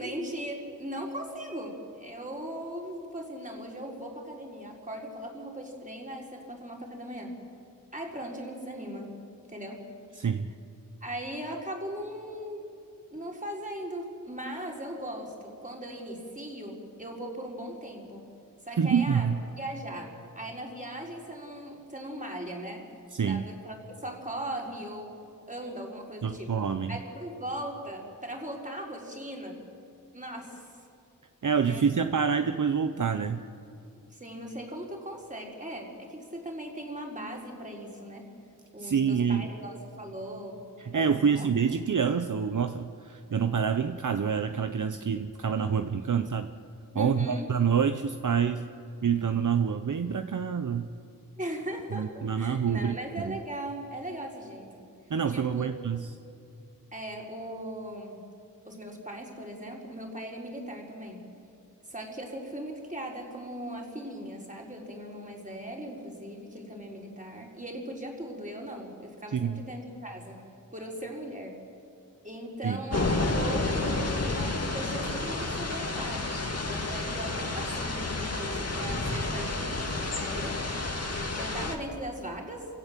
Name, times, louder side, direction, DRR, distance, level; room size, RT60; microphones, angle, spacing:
voice 1, 0.0-7.4 7.9-9.2 9.5-9.8 11.0-12.7 13.1-18.3 18.6-19.3 19.6-22.9 23.3-25.1 25.5-26.5 26.9-29.6 30.1-30.7 31.5-31.9 34.1-38.3 38.7-40.6 40.8-41.5 46.9-47.5 51.4-54.9 55.3-55.7 56.9-58.2 58.6-61.2 61.9-70.4 70.7-71.6 72.2-76.4 76.7-82.7, right 1 dB, 20° right, -1 dB, 4.2 m, -39 dB
voice 2, 10.2-10.5 18.8-19.4 23.1-23.4 26.2-26.9 31.4-33.4 38.8-39.5 40.8-46.5 47.0-48.6 49.0-50.9 51.9-52.9 53.2-53.4 55.1-56.1 69.3-69.6 72.6-72.8, right 6 dB, 60° right, 8 dB, 0.8 m, -27 dB
sound 1, 72.9-81.8, left 2 dB, 45° left, 2.1 m, -30 dB
27.5 x 16.5 x 7.4 m, 2.5 s
wide cardioid pair, 65°, 34 cm